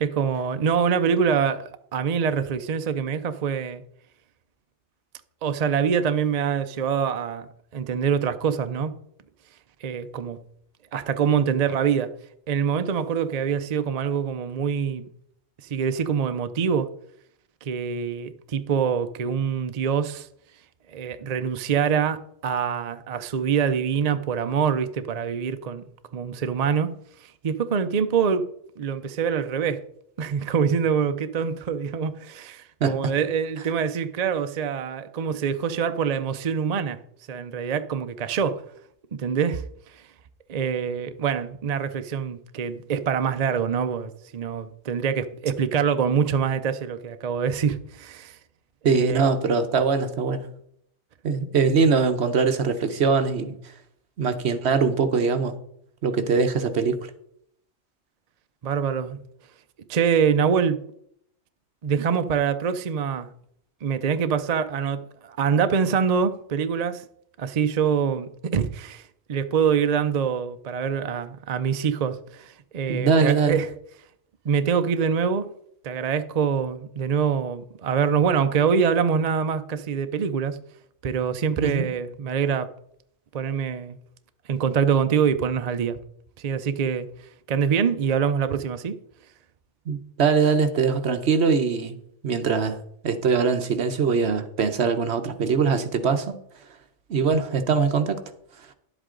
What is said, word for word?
Es como, no, una película, a mí la reflexión esa que me deja fue, o sea, la vida también me ha llevado a entender otras cosas, ¿no? Eh, como, hasta cómo entender la vida. En el momento me acuerdo que había sido como algo como muy, si querés decir, como emotivo, que tipo que un Dios eh, renunciara a, a su vida divina por amor, ¿viste? Para vivir con, como un ser humano. Y después con el tiempo lo empecé a ver al revés, como diciendo, bueno, qué tonto, digamos. Como el, el tema de decir, claro, o sea, cómo se dejó llevar por la emoción humana. O sea, en realidad como que cayó, ¿entendés? Eh, bueno, una reflexión que es para más largo, ¿no? Porque si no, tendría que explicarlo con mucho más detalle lo que acabo de decir. Sí, Eh, no, pero está bueno, está bueno. Es, es lindo encontrar esas reflexiones y maquinar un poco, digamos, lo que te deja esa película. Bárbaro. Che, Nahuel, dejamos para la próxima. Me tenés que pasar a no- andá pensando películas, así yo les puedo ir dando para ver a, a mis hijos. Eh, Dale, dale. te- me tengo que ir de nuevo. Te agradezco de nuevo habernos. Bueno, aunque hoy hablamos nada más casi de películas, pero Ujú. siempre me alegra ponerme en contacto contigo y ponernos al día. ¿Sí? Así que que andes bien y hablamos la próxima, ¿sí? Dale, dale, te dejo tranquilo y mientras estoy ahora en silencio voy a pensar algunas otras películas, así te paso. Y bueno, estamos en contacto.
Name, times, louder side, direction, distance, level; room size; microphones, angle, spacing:
voice 1, 0.0-3.8 5.4-7.5 7.7-9.0 9.8-10.4 10.9-12.1 12.5-15.1 15.6-16.9 17.6-20.3 20.9-25.8 26.1-26.9 27.2-28.5 28.8-29.8 30.2-37.0 37.3-38.6 39.2-39.6 39.9-40.0 40.5-48.4 48.9-49.2 58.6-59.2 59.9-60.8 61.8-63.3 63.8-67.0 67.4-73.7 74.4-75.5 75.8-80.6 81.0-82.7 83.3-84.0 84.5-86.0 86.4-87.1 87.5-89.0, right 7 dB, 45° right, 0.5 m, -25 dB
voice 2, 32.8-33.1 48.8-50.4 51.2-53.6 54.2-55.5 56.0-57.0 72.9-73.6 81.6-81.9 89.9-92.8 93.0-96.4 97.1-98.2, right 5 dB, 70° right, 1.1 m, -22 dB
11.0 x 8.0 x 3.8 m
omnidirectional pair, 1.2 m